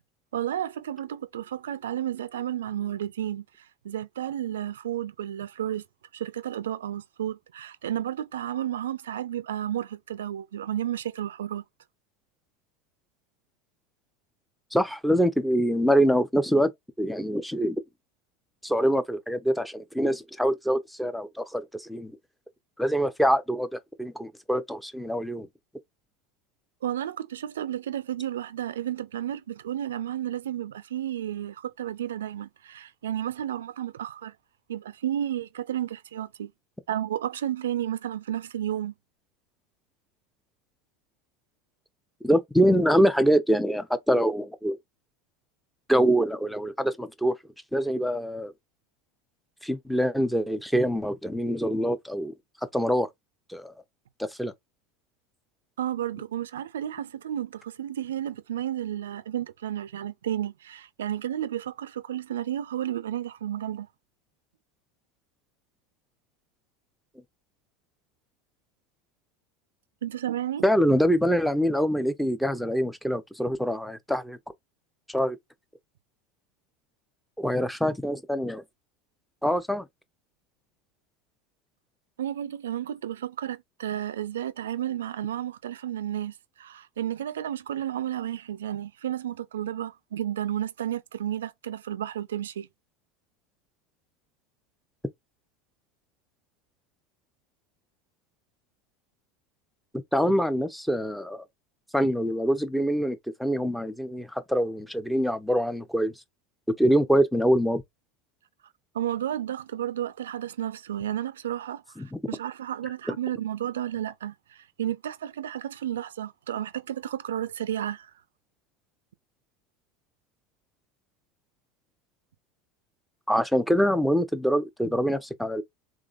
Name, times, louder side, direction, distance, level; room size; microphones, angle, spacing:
voice 1, 0.3-3.4 3.8-5.8 6.1-11.6 26.8-34.3 34.7-36.5 36.9-38.9 55.8-63.9 70.0-70.7 82.2-92.7 108.9-111.8 112.3-118.1, right 11 dB, 80° right, 0.4 m, -32 dB
voice 2, 14.7-16.7 17.0-17.8 18.6-22.1 22.8-25.5 42.2-44.8 45.9-47.3 47.7-48.5 49.6-52.3 52.7-53.1 53.5-53.7 54.2-54.5 70.6-74.4 75.1-75.4 77.4-78.6 79.4-79.8 100.1-101.4 101.9-106.1 106.8-107.8 112.0-112.2 113.1-113.2 123.3-125.6, equal, ahead, 0.7 m, -24 dB
3.6 x 3.2 x 2.4 m
hypercardioid pair, 80°, 0 cm